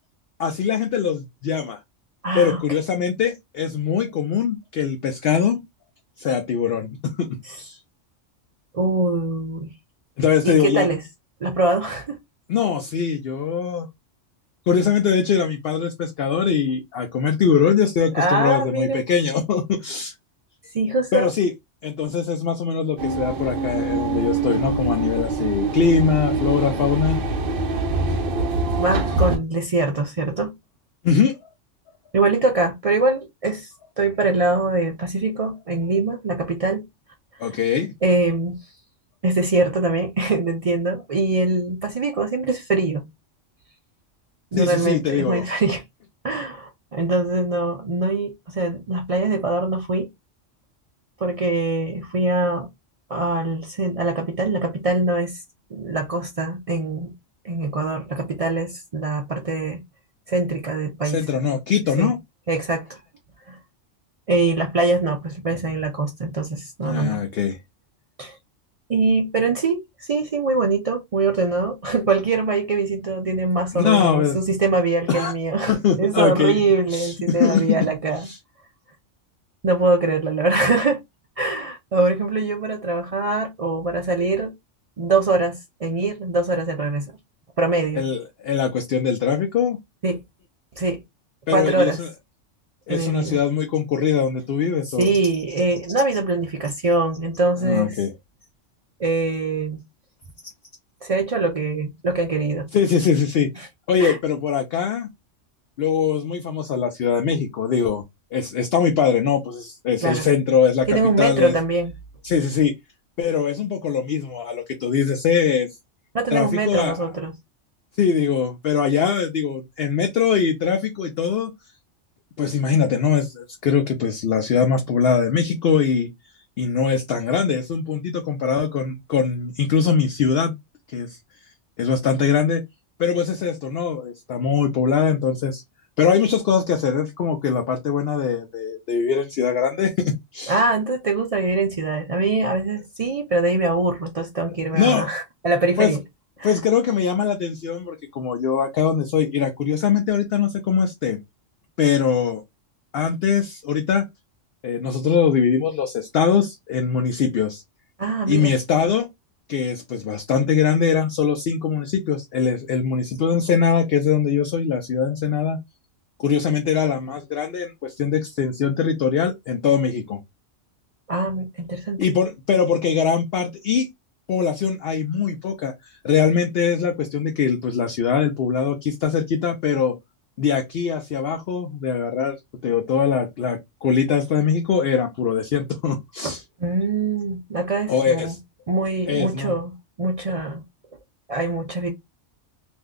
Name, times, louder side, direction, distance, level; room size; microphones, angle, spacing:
voice 1, 0.4-1.8 2.3-5.6 6.2-7.3 7.6-7.8 10.2-10.9 12.5-13.9 14.7-20.1 21.1-21.5 21.8-27.2 27.9-28.3 31.0-31.4 37.4-37.9 44.5-45.5 61.1-62.2 66.9-67.6 73.7-74.4 75.1-75.3 75.7-76.6 76.9-77.8 78.2-78.4 88.0-89.8 91.5-92.1 92.9-95.1 97.6-98.1 102.7-103.5 103.9-105.1 105.8-108.0 108.3-110.9 111.2-111.5 112.2-112.7 113.2-115.7 116.3-117.0 118.0-121.5 122.4-126.1 126.6-130.5 130.9-131.2 131.8-132.6 133.0-135.6 136.0-140.6 144.7-145.1 145.8-145.9 146.4-151.2 151.8-152.4 152.9-154.0 154.6-157.6 158.3-159.1 159.5-165.6 166.2-170.2 172.0-173.9 174.3-175.7 176.0-179.9 180.4-182.4 182.6-186.4 187.9-188.4 189.1-189.5, left 7 dB, 60° left, 0.7 m, -21 dB
voice 2, 2.2-2.6 8.7-9.7 10.4-11.0 11.4-12.2 18.1-19.0 20.7-21.3 28.8-30.5 32.1-33.7 34.0-36.8 38.0-38.6 39.2-43.0 44.5-45.8 46.2-50.1 51.2-52.7 53.1-55.4 55.7-57.1 57.4-59.8 60.3-61.2 62.0-62.1 62.5-63.0 63.5-63.6 64.3-67.2 68.2-68.4 68.9-78.3 79.6-81.0 81.4-84.5 85.0-87.1 87.6-88.0 90.0-90.2 90.8-91.0 91.5-92.0 92.9-93.4 95.0-97.9 99.0-99.8 101.0-102.7 104.0-104.2 110.0-110.3 110.9-111.9 116.1-117.3 140.5-146.0 146.4-146.5 158.0-158.5 171.1-172.0 186.2-186.3 186.6-188.4 188.7-190.6 191.3-191.9, right 3 dB, 70° right, 0.3 m, -23 dB
sound 1, 23.0-29.4, right 3 dB, 55° right, 0.7 m, -24 dB
2.6 x 2.2 x 3.5 m
omnidirectional pair, 1.3 m